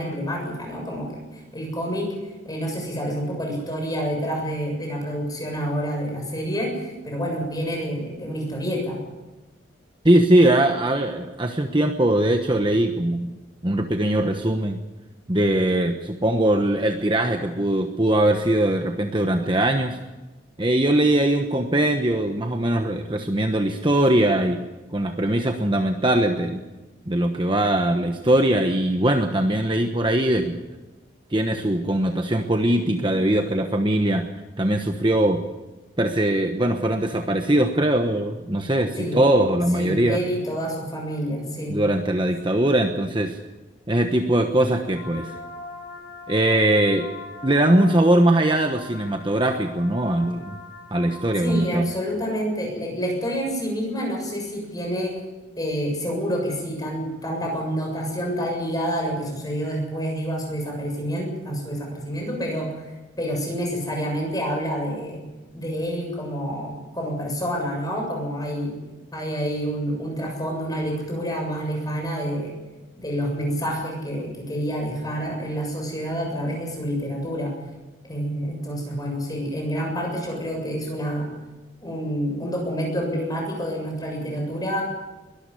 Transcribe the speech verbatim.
emblemática, ¿no? Como que el cómic, eh, no sé si sabes un poco la historia detrás de, de la producción ahora de la serie, pero bueno, viene de, de una historieta. Sí, sí, a- a- hace un tiempo de hecho leí como un pequeño resumen de, supongo, el, el tiraje que pudo, pudo haber sido de repente durante años. Eh, yo leí ahí un compendio más o menos re- resumiendo la historia y con las premisas fundamentales de, de lo que va la historia y bueno, también leí por ahí de tiene su connotación política debido a que la familia también sufrió, perse- bueno, fueron desaparecidos, creo, no sé si Sí, todos o la sí, él mayoría y toda su familia, sí. durante la dictadura, entonces ese tipo de cosas que pues eh, le dan un sabor más allá de lo cinematográfico, ¿no? Al- a la historia como Sí, tal. absolutamente. La, la historia en sí misma no sé si tiene, eh, seguro que sí, tan, tanta connotación tan ligada a lo que sucedió después, digo, a su desaparecimiento, a su desaparecimiento, pero, pero sí necesariamente habla de, de él como, como persona, ¿no? Como hay, hay ahí un, un trasfondo, una lectura más lejana de, de los mensajes que, que quería dejar en la sociedad a través de su literatura. Eh, entonces, bueno, sí, en gran parte yo creo que es una, un, un documento emblemático de nuestra literatura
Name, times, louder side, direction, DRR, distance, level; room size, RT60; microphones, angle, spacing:
voice 1, 0.0-2.1 2.4-9.0 39.0-39.2 39.7-41.8 51.4-55.1 55.6-62.9 63.2-65.2 65.5-68.8 69.1-72.5 73.0-77.5 78.0-81.3 81.8-84.8, equal, 20° left, 1 dB, 7.3 m, -28 dB
voice 2, 10.0-13.3 13.6-14.8 15.3-20.0 20.6-24.6 24.9-26.6 27.1-30.6 31.3-34.3 34.6-35.4 36.0-40.2 41.7-43.4 43.9-45.3 46.3-47.1 47.4-50.6 50.9-51.9, right 1 dB, 25° right, 5 dB, 1.1 m, -21 dB
sound 1, 44.9-51.7, left 3 dB, 75° left, 6.3 m, -41 dB
22.0 x 13.5 x 9.9 m, 1.1 s
head